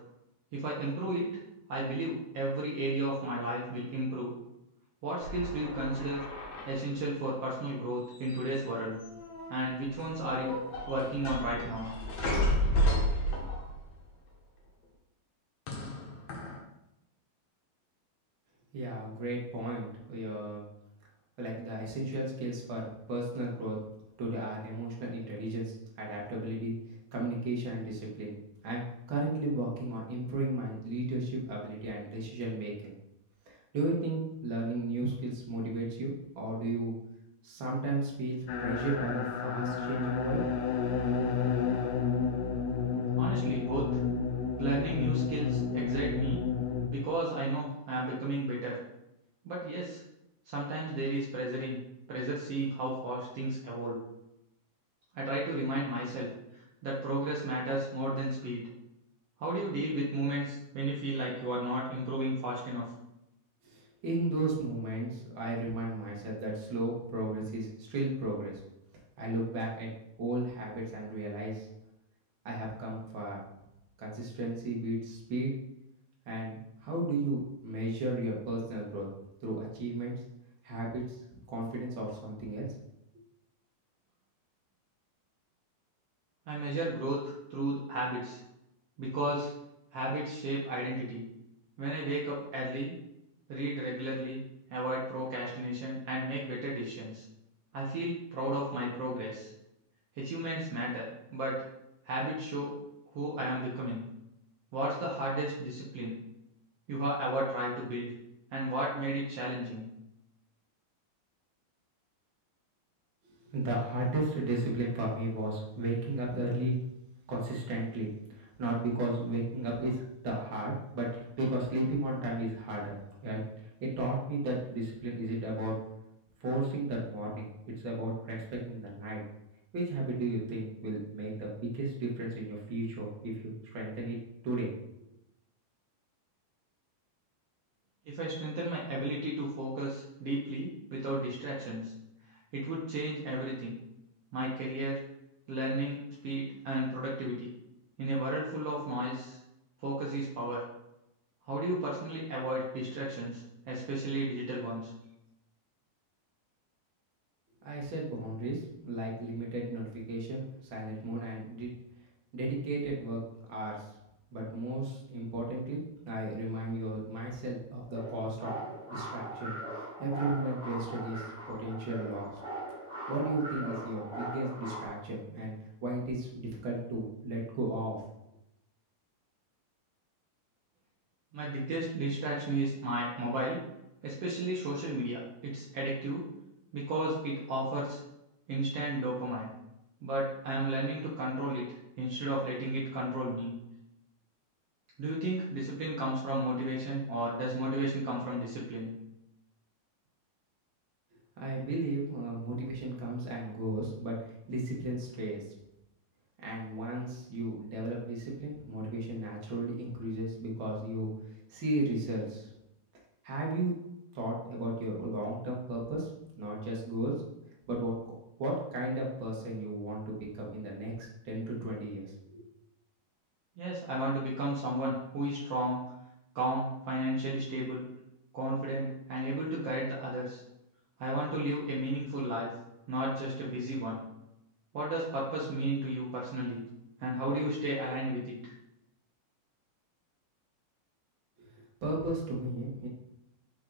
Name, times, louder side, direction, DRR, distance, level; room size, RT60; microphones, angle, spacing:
voice 1, 0.5-1.3 1.7-4.3 5.0-6.2 6.6-9.0 9.5-10.6 10.9-11.9 43.2-44.0 44.6-46.4 46.9-48.8 49.4-50.0 50.5-51.8 52.1-54.0 55.1-58.7 59.4-62.8 86.5-88.4 89.0-89.5 89.9-91.2 91.8-92.9 93.5-94.4 94.7-97.2 97.7-99.5 100.1-101.0 101.3-101.6 102.0-102.7 103.1-104.0 104.7-106.1 106.9-108.1 108.5-109.9 138.1-141.9 142.5-143.8 144.3-145.0 145.5-147.5 148.0-149.4 149.8-150.6 151.5-154.9 181.3-183.6 184.0-186.2 186.7-188.0 188.5-189.5 190.0-193.5 195.0-198.9 223.6-225.8 226.3-227.9 228.3-230.4 231.0-232.5 232.9-234.0 234.7-236.6 237.0-238.5, right 1 dB, 85° right, -5 dB, 1.3 m, -33 dB
sound 1, 5.2-6.9 8.1-8.7 9.0-9.6 10.0-13.9 15.7-16.6, equal, 60° left, 1.9 m, -32 dB
voice 2, 18.7-20.6 21.4-23.8 24.2-26.7 27.1-28.4 28.6-33.0 33.5-36.9 37.4-40.4 63.6-68.6 69.2-69.9 70.2-71.7 72.4-73.4 74.0-75.5 76.3-79.1 79.4-80.1 80.6-82.7 113.4-116.7 117.3-122.9 123.2-125.7 126.4-127.5 127.8-129.2 129.7-134.2 134.4-134.7 157.6-161.7 162.3-163.2 163.5-163.9 164.3-172.4 173.1-175.5 175.8-178.0 201.4-205.4 206.4-211.1 211.5-212.5 213.2-213.7 214.1-216.1 216.4-217.1 217.7-218.1 218.4-222.5 241.4-241.5 241.8-242.9, right 2 dB, 65° right, -3 dB, 1.2 m, -34 dB
sound 2, 38.5-46.9, left 6 dB, 85° left, 1.9 m, -31 dB
sound 3, 167.9-174.9, right 1 dB, 5° right, 0.7 m, -41 dB
5.5 x 4.7 x 3.9 m, 0.85 s
omnidirectional pair, 4.4 m